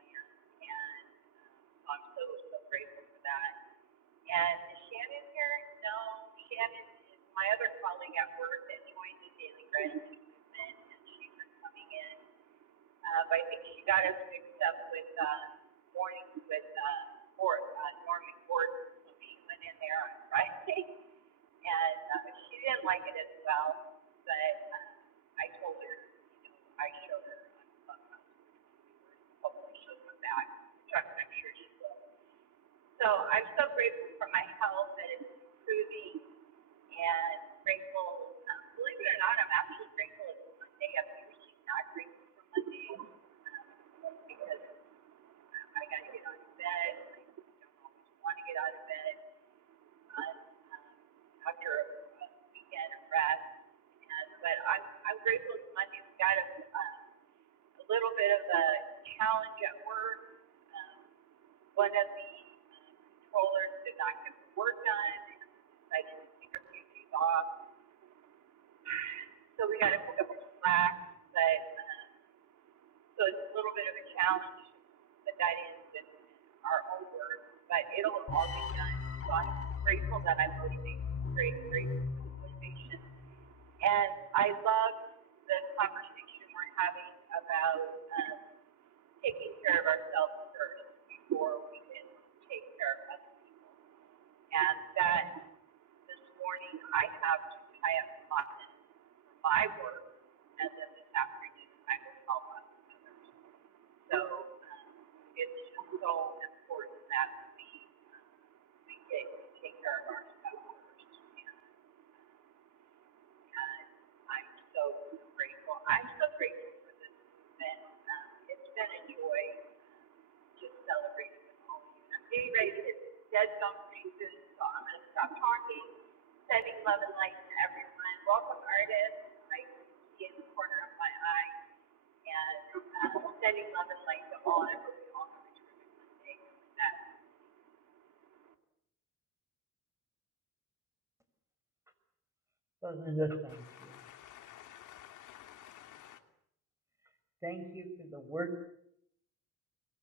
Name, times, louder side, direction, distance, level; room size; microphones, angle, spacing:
voice 1, 0.6-1.0 1.9-2.4 2.7-2.9 3.2-3.5 4.3-6.8 7.3-9.1 9.4-10.0 10.5-10.7 11.1-11.2 11.8-12.1 13.0-15.5 15.9-16.2 16.5-17.1 17.4-18.7 19.2-20.8 21.6-23.8 24.3-24.9 25.4-26.1 26.8-27.4 27.9-28.0 29.4-30.0 30.2-30.5 30.9-32.0 33.0-33.9 34.2-35.2 35.7-36.2 36.9-37.4 37.7-40.3 40.8-41.0 41.7-42.1 42.5-43.1 43.5-43.6 44.0-44.7 45.5-47.0 48.2-49.1 50.1-50.3 50.7-50.9 51.4-51.9 52.2-52.3 52.7-53.4 54.1-56.5 56.7-57.0 57.9-60.2 60.7-60.9 61.8-62.5 63.3-65.4 65.9-66.1 66.5-66.8 67.1-67.4 68.8-69.3 69.6-70.4 70.6-70.9 71.3-72.1 73.2-74.5 75.4-76.0 76.6-77.4 77.7-79.0 79.3-79.5 79.8-81.0 81.4-81.9 82.6-83.1 83.8-84.9 85.5-88.4 89.2-90.3 90.5-90.8 91.1-91.6 91.9-92.0 92.5-93.2 94.5-95.5 96.1-97.4 97.8-98.7 99.4-100.0 100.6-100.9 101.1-101.3 101.9-102.0 102.3-102.6 103.0-103.1 104.1-104.8 105.4-105.5 105.7-106.3 106.7-107.3 107.6-107.8 108.9-109.3 109.6-110.7 113.5-113.8 114.3-114.5 114.7-115.0 115.4-116.5 117.0-117.1 117.6-117.8 118.1-118.3 118.8-119.5 120.6-121.3 121.7-121.8 122.1-122.9 123.3-125.9 126.5-129.1 129.5-129.6 130.2-130.3 130.6-131.5 132.2-135.4 136.2-136.4 136.8-137.0, right 9 dB, 70° right, 2.9 m, -34 dB
sound 1, 78.3-83.4, left 5 dB, 45° left, 3.1 m, -38 dB
voice 2, 142.8-143.9 147.4-148.6, right 1 dB, 10° right, 6.6 m, -38 dB
voice 3, 143.5-146.2, left 11 dB, 80° left, 2.9 m, -53 dB
27.5 x 23.5 x 8.5 m
cardioid pair, 90°, 30 cm